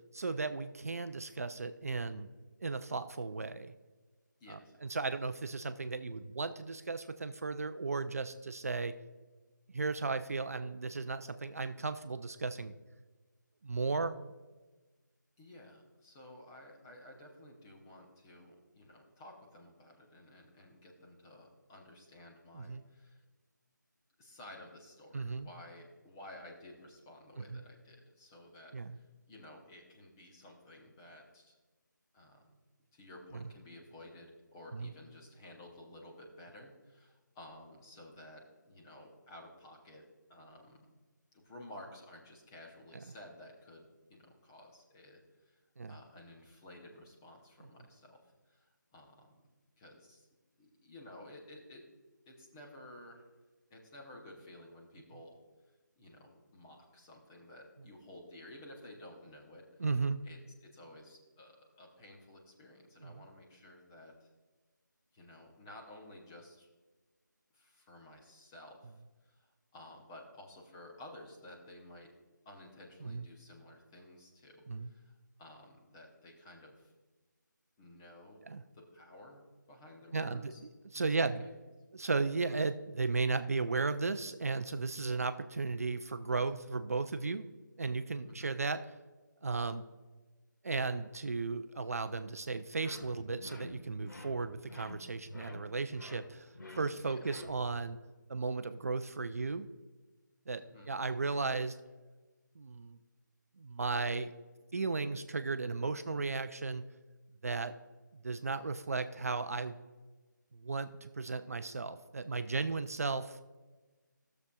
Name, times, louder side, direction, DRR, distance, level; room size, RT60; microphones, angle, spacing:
voice 1, 0.1-2.3 2.6-3.7 4.5-8.9 9.7-12.8 13.6-14.3 22.5-22.8 25.1-25.5 27.4-27.6 28.7-29.0 34.7-34.9 45.8-46.0 59.8-60.2 63.0-63.3 73.0-73.3 74.7-74.9 78.5-78.6 80.1-81.5 81.9-87.5 87.8-88.8 89.4-89.9 90.6-98.0 98.3-99.7 100.5-101.8 102.6-103.0 103.6-104.3 104.7-106.8 107.4-107.7 108.2-109.8 110.5-113.4, right 4 dB, 50° right, 11 dB, 0.4 m, -35 dB
voice 2, 4.4-4.8 15.4-23.2 24.2-31.5 32.1-32.6 32.9-40.9 41.3-45.6 45.9-48.2 48.5-49.4 49.8-50.3 50.6-51.8 52.3-53.2 53.7-55.4 56.0-59.8 60.2-64.3 65.1-66.7 67.5-72.1 72.4-75.1 75.4-76.9 77.8-78.4 78.7-79.4 79.7-80.6 80.9-81.5 88.2-88.5 97.0-97.3 100.6-100.9, left 1 dB, 10° left, -1 dB, 0.6 m, -54 dB
sound 1, 92.7-97.9, left 1 dB, 75° left, 1.3 m, -49 dB
14.5 x 6.9 x 2.3 m, 1.3 s
figure-of-eight pair, 165°, 11 cm